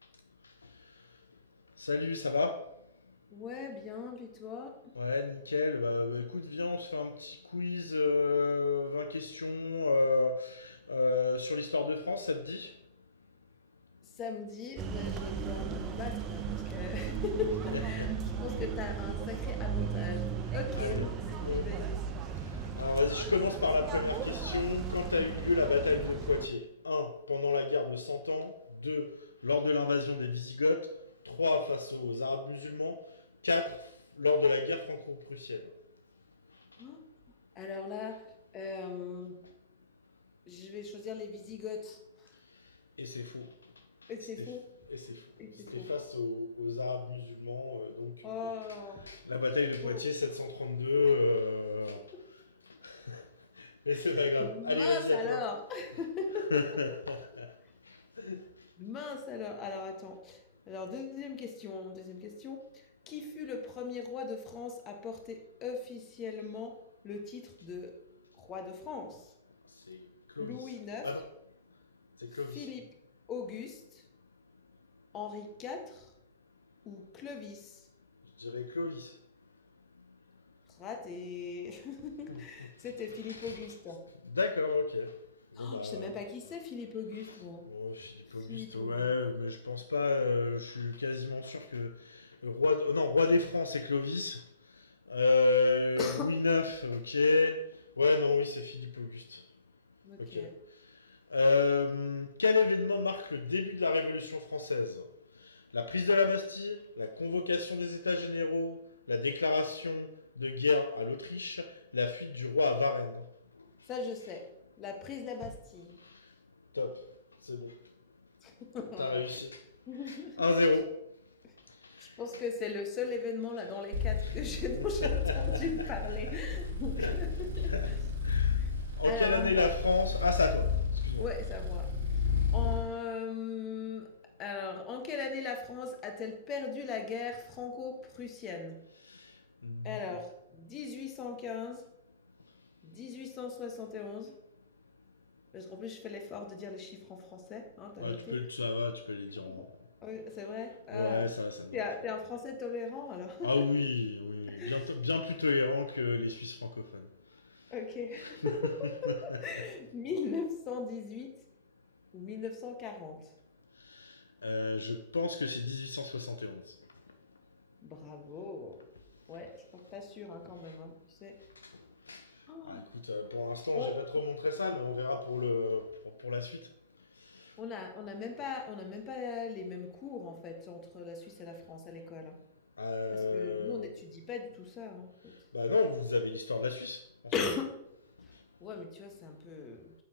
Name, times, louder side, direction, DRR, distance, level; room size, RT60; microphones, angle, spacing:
voice 1, 1.8-2.6 5.0-12.7 18.0-18.1 20.8-21.1 21.4-21.7 22.8-28.5 28.8-29.1 29.4-30.9 31.2-33.0 33.4-33.9 34.2-35.6 43.0-43.5 44.9-45.2 45.7-48.1 49.1-52.0 52.8-53.2 53.6-55.4 56.5-57.5 57.9-58.4 69.9-70.1 70.4-70.7 71.0-71.2 72.2-72.7 78.4-79.1 82.3-82.4 83.3-83.6 84.3-85.1 85.5-86.1 87.7-94.4 95.1-97.6 98.0-99.4 100.2-100.5 101.3-105.0 105.4-108.8 109.1-110.1 110.4-113.2 116.0-116.2 116.7-117.0 117.4-117.7 119.0-119.6 120.1-120.9 121.8-122.2 124.2-124.3 125.3-125.6 127.0-127.1 127.7-127.9 128.2-128.6 129.0-130.7 130.9-131.2 139.1-139.3 139.6-140.0 148.0-149.7 150.9-151.8 153.4-157.1 158.2-158.5 159.1-159.2 163.8-166.7 172.1-172.2 172.6-175.9 176.2-176.6 177.3-177.5 182.8-183.9 185.5-187.0, left 4 dB, 75° left, 9 dB, 0.5 m, -31 dB
voice 2, 3.3-4.8 14.0-20.3 20.5-22.0 36.8-37.0 37.5-38.3 38.5-39.4 40.5-42.0 44.1-44.6 45.4-45.9 48.2-49.0 49.8-50.0 53.9-56.5 56.9-57.0 58.8-60.4 60.7-67.9 68.4-69.3 70.4-71.2 72.3-72.8 73.3-74.0 75.1-76.1 76.8-77.8 80.8-84.0 85.5-87.7 88.4-89.1 96.0-96.3 100.0-100.5 113.9-114.5 114.8-116.0 118.4-119.2 119.9-120.4 122.0-128.0 128.6-128.7 129.0-129.7 131.2-131.9 132.5-134.1 134.4-138.8 139.8-141.9 142.8-144.4 145.5-148.5 149.3-149.6 150.0-151.3 151.7-153.6 154.5-154.9 157.7-161.4 162.1-163.3 167.8-168.8 169.3-169.6 169.9-171.3 172.5-172.8 173.7-174.0 177.6-182.4 183.1-185.3 187.3-187.9 188.6-190.0, left 5 dB, 30° left, 4 dB, 1.6 m, -39 dB
sound 1, 14.8-26.5, right 7 dB, 30° right, 0.9 m, -36 dB
sound 2, 123.9-132.8, left 5 dB, 70° right, 2.2 m, -32 dB
9.4 x 7.6 x 3.0 m, 0.79 s
figure-of-eight pair, 100°, 0 cm